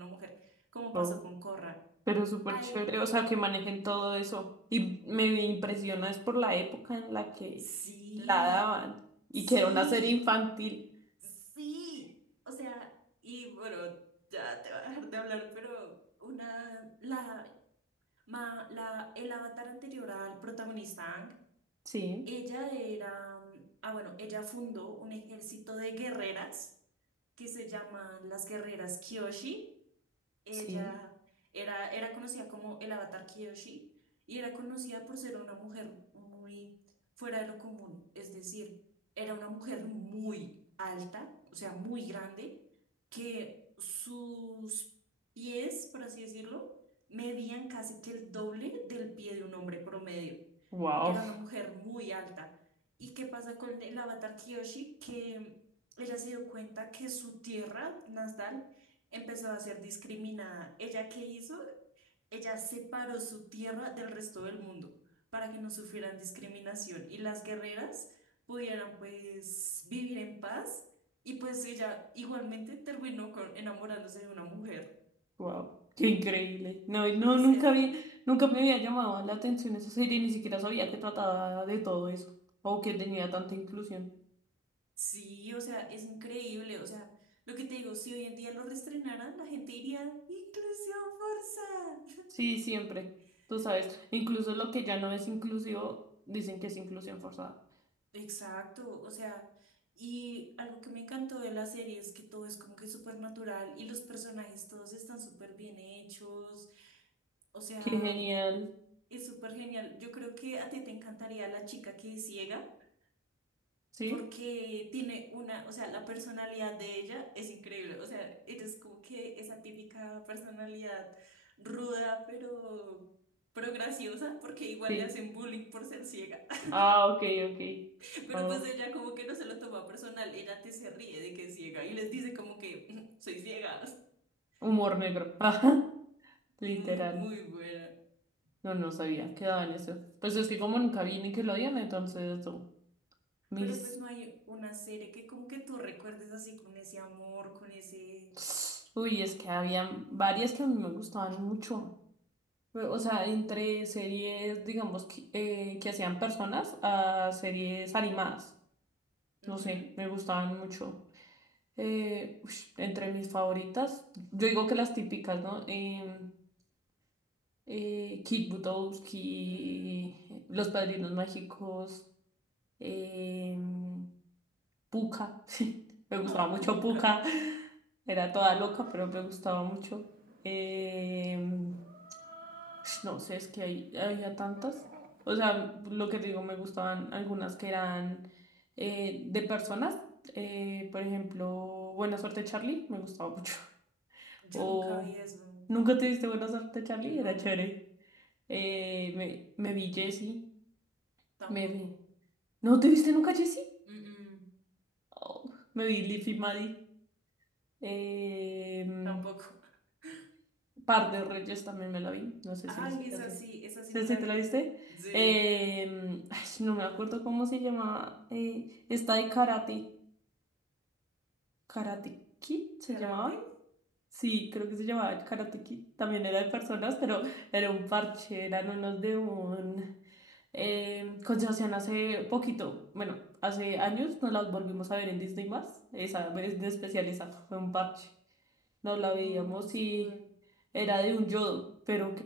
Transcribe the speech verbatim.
mujer, como pasó Oh, con Corra. pero súper chévere, o sea, que manejen todo eso. Y me impresiona es por la época en la que la Sí, daban y que era una serie sí, infantil. sí. O sea, y bueno, ya te voy a dejar de hablar, pero una, la, ma, la, el avatar anterior al protagonista, Aang, Sí, ella era, ah, bueno, ella fundó un ejército de guerreras que se llaman las guerreras Kyoshi. sí. Ella era, era conocida como el avatar Kyoshi y era conocida por ser una mujer muy fuera de lo común. Es decir, era una mujer muy alta, o sea, muy grande, que sus pies, por así decirlo, medían casi que el doble del pie de un hombre promedio. Era una Wow. mujer muy alta. ¿Y qué pasa con el avatar Kyoshi? Que ella se dio cuenta que su tierra natal empezó a ser discriminada. ¿Ella qué hizo? Ella separó su tierra del resto del mundo para que no sufrieran discriminación y las guerreras pudieran pues vivir en paz y pues ella igualmente terminó con, enamorándose de una mujer. Wow, qué increíble. No, no, O nunca sea, vi, nunca me había llamado la atención esa serie, ni siquiera sabía que trataba de todo eso, o que tenía tanta inclusión. sí, o sea, es increíble, o sea, lo que te digo, si hoy en día lo reestrenaran, la gente diría, inclusión forzada. Sí, siempre, tú sabes, incluso lo que ya no es inclusivo, dicen que es inclusión forzada. Exacto, o sea, y algo que me encantó de la serie es que todo es como que súper natural y los personajes todos están súper bien hechos, o Qué sea, genial. es súper genial. Yo creo que a ti te encantaría la chica que es ciega ¿Sí? porque tiene una, o sea, la personalidad de ella es increíble, o sea, ella es como que esa típica personalidad ruda, pero, pero graciosa, porque igual le Sí. hacen bullying por ser ciega, Ah, ok, ok. pero pues Oh, ella como que no se lo toma personal, ella te se ríe de que es ciega y les dice como que soy ciega, humor negro. Ajá, muy, literal. muy buena. No, no sabía que daban eso. Pues es que como nunca vi ni que lo oían, entonces no. Pero pues Mis. no hay una serie que como que tú recuerdes así con ese amor, con ese... Uy, es que había varias que a mí me gustaban mucho. O sea, entre series, digamos, que, eh, que hacían personas a series animadas. No sé, Ujú. me gustaban mucho. Eh, ush, entre mis favoritas, yo digo que las típicas, ¿no? Em, eh, Kit Butowski, Los Padrinos Mágicos, em, Pucca, me gustaba Ah, mucho Pucca, Puka. era toda loca, pero me gustaba mucho. Em, no sé, es que hay, había tantas. O sea, lo que digo, me gustaban algunas que eran eh, de personas. Eh, por ejemplo, Buena Suerte Charlie, me gustaba mucho. Yo nunca vi O eso. ¿nunca te diste Buena Suerte Charlie? Era No, chévere. Eh, me, me vi Jessie. Me vi. tampoco. ¿No te viste nunca Jessie? Mm, mm, Oh, me vi Liffy Maddie. Eh, tampoco. Par de Reyes también me la vi. No sé si Ay, esa esa sí, esa sí ¿Sí, me sí la te la vi. viste? Sí. Eh, ay, no me acuerdo cómo se llama. Eh, esta de karate. Karate Kid se ¿Karate? llamaba. Sí, creo que se llamaba Karate Kid. También era de personas, pero era un parche. Eran unos de un. Eh, Hacían hace poquito. Bueno, hace años nos las volvimos a ver en Disney más. Esa vez de especial, esa fue un parche. Nos la Oh, veíamos y súper. era de un yodo, pero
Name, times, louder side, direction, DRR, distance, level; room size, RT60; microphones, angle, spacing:
voice 1, 0.0-1.8 2.5-2.8 7.7-8.6 9.4-10.2 11.2-12.1 12.5-12.9 13.2-13.9 14.3-15.9 16.2-17.5 18.3-21.3 22.3-26.7 27.4-29.6 30.5-31.1 31.5-33.8 34.3-36.7 37.2-38.7 39.2-40.5 40.8-42.5 43.1-43.5 43.8-44.8 45.4-46.7 47.1-50.3 51.0-52.5 53.0-55.5 56.0-58.6 59.1-61.7 62.3-64.9 65.3-68.0 68.5-70.8 71.2-74.8 77.5-77.8 85.0-87.1 87.5-92.3 98.1-107.0 107.5-108.2 109.1-112.7 114.0-123.0 123.5-126.8 128.0-133.9 136.7-137.9 143.6-148.3 159.4-159.9 169.4-170.1 176.2-177.1 194.4-195.7 197.1-197.7 201.4-201.9 203.9-204.5 209.0-209.5 210.0-210.3 212.7-214.4 214.9-215.3 222.9-223.4 226.4-226.8 239.1-239.7 240.0-240.3, right 3 dB, 85° right, 2 dB, 2.9 m, -42 dB
voice 2, 2.1-7.6 8.2-8.9 9.3-10.8 21.9-22.2 30.5-30.9 50.7-51.3 75.4-75.7 76.0-82.2 82.6-84.1 92.3-93.1 93.5-96.0 96.3-97.5 107.8-108.7 114.0-114.2 124.9-125.0 126.7-127.8 128.3-128.6 134.6-135.8 136.6-137.2 138.6-142.6 143.5-143.7 148.4-151.9 152.7-158.5 159.5-161.3 161.8-166.3 167.7-172.0 172.8-174.1 174.9-175.7 176.1-177.7 178.1-180.0 180.4-181.7 182.8-184.8 185.3-188.2 188.8-189.9 190.3-193.7 194.1-195.1 195.7-197.7 198.5-200.4 201.5-201.9 202.6-203.6 205.2-205.4 205.7-206.7 207.8-209.2 210.9-212.9 213.9-218.6 218.9-219.8 221.7-222.1 222.4-223.3 224.1-233.2 233.4-235.6 235.9-238.1 238.8-240.1 240.7-242.2, right 1 dB, 15° right, 4 dB, 1.5 m, -33 dB
Chicken rooster, 178.5-185.5, right 2 dB, 45° right, 1.8 m, -53 dB
13.0 x 7.7 x 8.4 m, 0.65 s
head